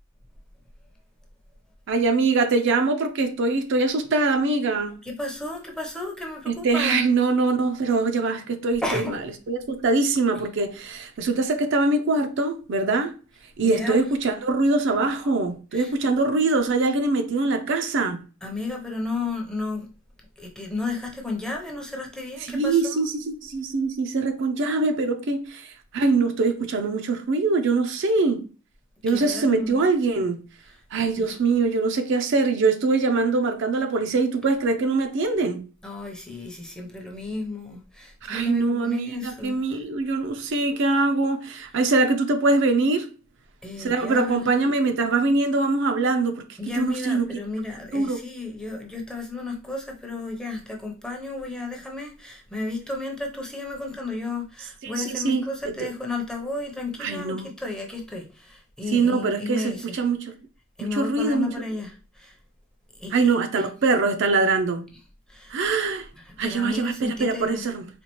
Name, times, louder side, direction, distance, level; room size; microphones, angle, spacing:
voice 1, 1.9-5.0 6.5-9.2 9.5-13.1 13.6-18.2 22.4-28.5 29.0-30.4 30.9-35.6 38.2-43.1 43.8-47.3 47.9-48.2 54.8-55.7 57.0-57.5 58.9-60.3 60.8-61.5 63.1-64.8 65.5-66.1 66.4-67.9, right 3 dB, 60° right, 0.4 m, -23 dB
voice 2, 5.0-7.0 8.8-9.2 13.6-14.0 15.7-16.0 18.4-19.9 20.4-23.0 29.1-29.8 31.0-31.3 35.8-39.8 43.6-44.5 46.6-60.0 60.8-62.4 62.9-63.4 65.3-65.6 66.2-67.6, left 3 dB, 5° left, 0.6 m, -33 dB
4.3 x 2.3 x 3.0 m
head